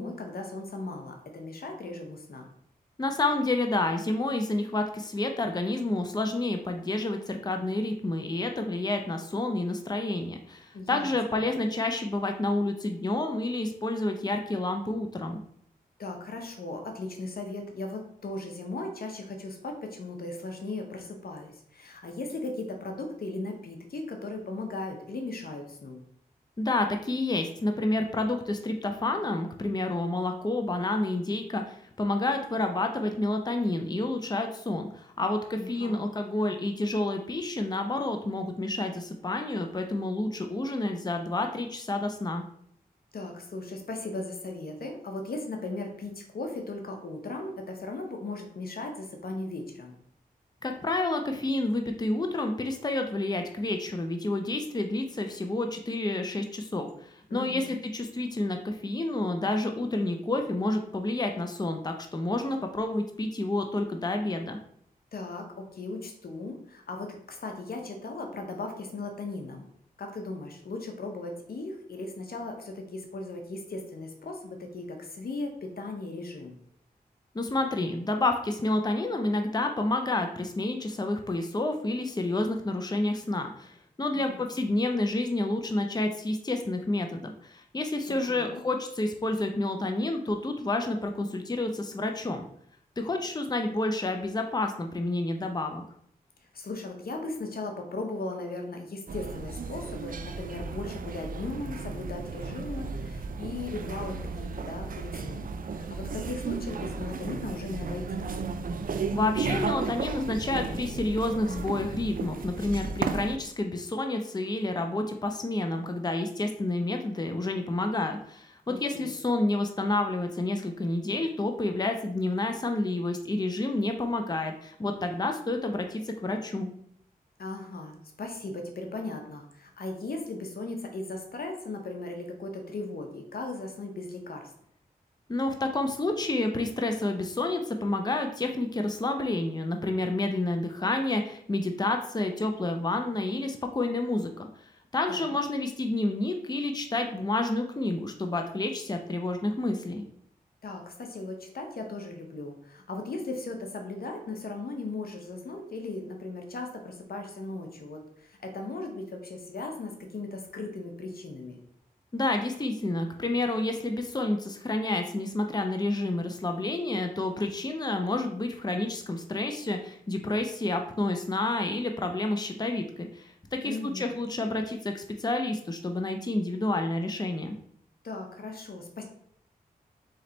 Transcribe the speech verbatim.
Вот когда солнца мало, это мешает режиму сна? На самом деле, да, зимой из-за нехватки света организму сложнее поддерживать циркадные ритмы, и это влияет на сон и настроение. Также Ясно. полезно чаще бывать на улице днем или использовать яркие лампы утром. Так, хорошо, отличный совет. Я вот тоже зимой чаще хочу спать почему-то и сложнее просыпаюсь. А есть ли какие-то продукты или напитки, которые помогают или мешают сну? Да, такие есть. Например, продукты с триптофаном, к примеру, молоко, бананы, индейка, помогают вырабатывать мелатонин и улучшают сон. А вот кофеин, Ага. алкоголь и тяжелая пища, наоборот, могут мешать засыпанию, поэтому лучше ужинать за два-три часа до сна. Так, слушай, спасибо за советы. А вот если, например, пить кофе только утром, это все равно б- может мешать засыпанию вечером. Как правило, кофеин, выпитый утром, перестает влиять к вечеру, ведь его действие длится всего четыре-шесть часов. Но если Мгм. ты чувствительна к кофеину, даже утренний кофе может повлиять на сон, так что можно попробовать пить его только до обеда. Так, окей, учту. А вот, кстати, я читала про добавки с мелатонином. Как ты думаешь, лучше пробовать их или сначала все-таки использовать естественные способы, такие как свет, питание, режим? Ну смотри, добавки с мелатонином иногда помогают при смене часовых поясов или серьезных нарушениях сна. Но для повседневной жизни лучше начать с естественных методов. Если все же Мгм. хочется использовать мелатонин, то тут важно проконсультироваться с врачом. Ты хочешь узнать больше о безопасном применении добавок? Слушай, вот я бы сначала попробовала, наверное, естественные способы, например, больше гулять днем, соблюдать режим и ритуалы какие-то, да, перед сном. Вот в таких случаях без мелатонина уже не обойтись. Вообще мелатонин назначают при серьезных сбоях ритмов, например, при хронической бессоннице или работе по сменам, когда естественные методы уже не помогают. Вот если Мгм. сон не восстанавливается несколько недель, то появляется дневная сонливость и режим не помогает. Вот тогда стоит обратиться к врачу. Ага, спасибо, теперь понятно. А если бессонница из-за стресса, например, или какой-то тревоги, как заснуть без лекарств? Но в таком случае при стрессовой бессоннице помогают техники расслабления, например, медленное дыхание, медитация, теплая ванна или спокойная музыка. Также Так. можно вести дневник или читать бумажную книгу, чтобы отвлечься от тревожных мыслей. Так, кстати, вот читать я тоже люблю. А вот если все это соблюдать, но все равно не можешь заснуть или, например, часто просыпаешься ночью, вот это может быть вообще связано с какими-то скрытыми причинами? Да, действительно, к примеру, если бессонница сохраняется несмотря на режим и расслабление, то причина может быть в хроническом стрессе, депрессии, апное сна или проблемах с щитовидкой. В таких случаях Мгм. лучше обратиться к специалисту, чтобы найти индивидуальное решение. Так, хорошо. Спасибо.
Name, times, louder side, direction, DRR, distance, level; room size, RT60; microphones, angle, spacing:
voice 1, 0.0-2.5 10.7-11.1 16.0-26.0 35.6-36.1 43.1-49.9 57.3-57.7 65.1-69.7 70.0-76.6 84.1-84.4 88.1-88.6 96.5-105.5 105.7-108.3 118.7-119.1 127.4-134.5 145.1-145.4 150.6-161.6 173.6-174.1 178.0-179.0, left 2 dB, 70° left, 3 dB, 0.9 m, -37 dB
voice 2, 3.0-15.4 26.6-42.4 50.6-64.6 77.3-92.5 93.0-95.8 109.1-126.7 135.3-144.3 144.6-150.0 162.1-177.5, left 2 dB, 25° left, 5 dB, 0.6 m, -29 dB
sound 1, 99.1-113.4, right 5 dB, 60° right, 0.4 m, -34 dB
4.0 x 3.3 x 3.9 m, 0.68 s
cardioid pair, 50°, 16 cm